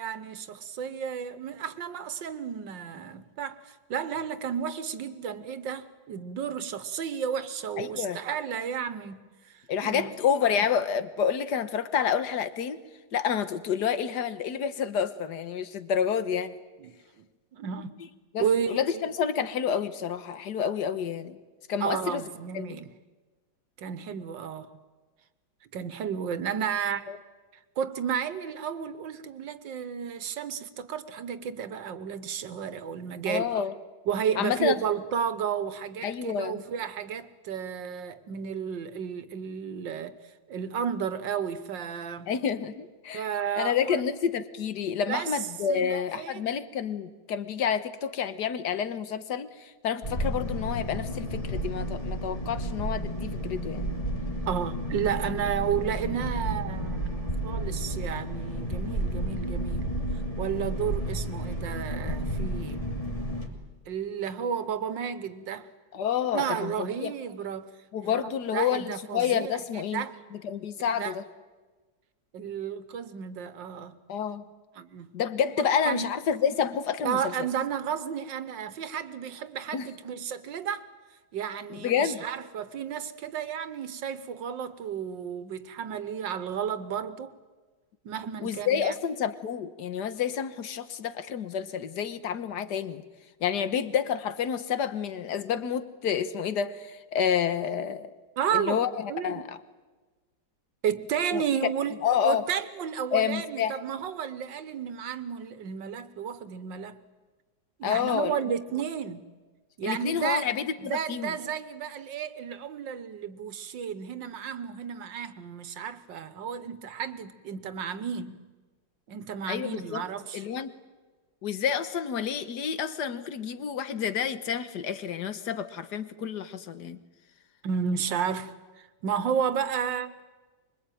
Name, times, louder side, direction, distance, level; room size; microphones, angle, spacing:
voice 1, 0.0-9.2 9.5-10.1 10.6-10.7 16.8-17.9 18.4-19.1 21.8-22.9 23.8-24.7 25.7-27.1 27.8-33.5 34.1-40.2 40.5-42.3 43.1-44.1 45.1-45.3 45.7-46.5 54.5-59.9 60.4-62.8 63.9-65.7 66.3-67.7 68.0-70.2 70.9-71.2 72.3-74.0 74.8-75.1 75.8-76.1 77.0-80.9 81.3-87.4 88.1-89.0 98.4-99.5 100.8-107.0 107.8-109.2 109.8-110.5 110.8-118.4 119.1-120.5 127.6-130.1, right 8 dB, 75° right, 1.8 m, -32 dB
voice 2, 7.8-8.2 9.7-12.8 13.1-16.6 18.3-21.4 21.7-22.2 22.5-22.7 27.1-27.2 33.3-33.8 34.4-34.8 36.0-36.6 42.3-43.2 43.6-53.9 65.9-67.1 67.9-70.0 70.4-71.3 74.1-74.4 75.1-77.3 79.7-79.9 81.7-82.2 88.4-93.0 93.4-98.1 98.5-99.4 101.3-101.4 102.0-102.4 103.1-103.8 107.8-108.4 109.8-111.3 119.5-120.0 120.3-120.7 121.4-127.0, left 8 dB, 65° left, 1.7 m, -29 dB
sound 1, 50.0-63.5, right 1 dB, 20° left, 3.1 m, -32 dB
25.5 x 22.5 x 9.2 m
omnidirectional pair, 2.0 m